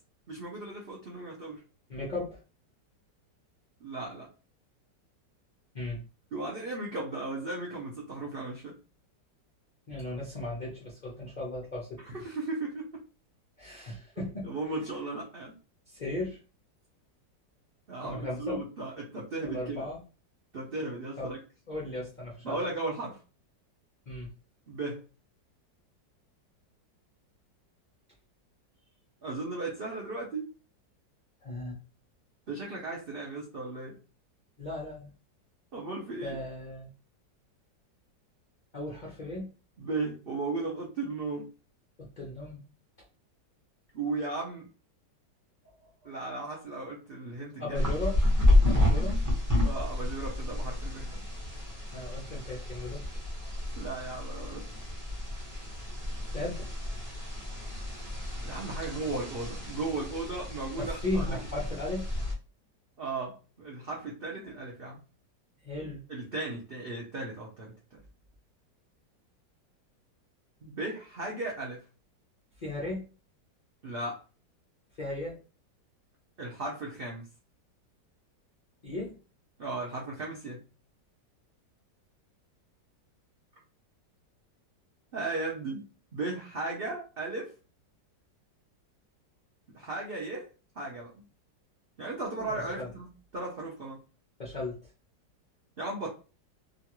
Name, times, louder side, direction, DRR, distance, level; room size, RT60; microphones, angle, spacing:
voice 1, 0.3-1.6 3.8-4.3 6.3-8.8 12.0-13.0 14.4-15.6 17.9-19.9 20.5-21.4 22.4-23.2 24.7-25.0 29.2-30.5 32.5-34.0 35.7-36.4 39.8-41.5 43.9-44.7 46.0-47.8 49.6-51.2 53.8-54.8 58.4-61.4 63.0-65.0 66.1-68.0 70.6-71.8 73.8-74.2 76.4-77.3 79.6-80.6 85.1-85.9 86.1-87.5 89.7-90.5 90.8-91.2 92.0-94.0 95.8-96.1, right 2 dB, 75° right, -2 dB, 0.5 m, -36 dB
voice 2, 1.9-2.4 5.7-6.0 9.9-12.0 13.6-14.7 15.9-16.4 18.0-18.6 19.4-20.0 21.2-21.3 21.7-22.6 24.1-24.3 31.4-31.8 34.6-35.1 36.2-36.9 38.7-39.5 42.0-42.6 45.6-46.1 47.6-48.2 48.7-49.2 51.9-53.0 56.3-56.9 58.8-58.9 60.8-62.1 65.6-66.0 72.6-73.1 75.0-75.4 78.8-79.2 92.3-92.9 94.4-94.8, left 2 dB, 70° left, -4 dB, 0.4 m, -36 dB
sound 1, 47.7-62.3, left 1 dB, 15° right, 0.6 m, -30 dB
3.0 x 2.4 x 2.9 m, 0.33 s
omnidirectional pair, 2.0 m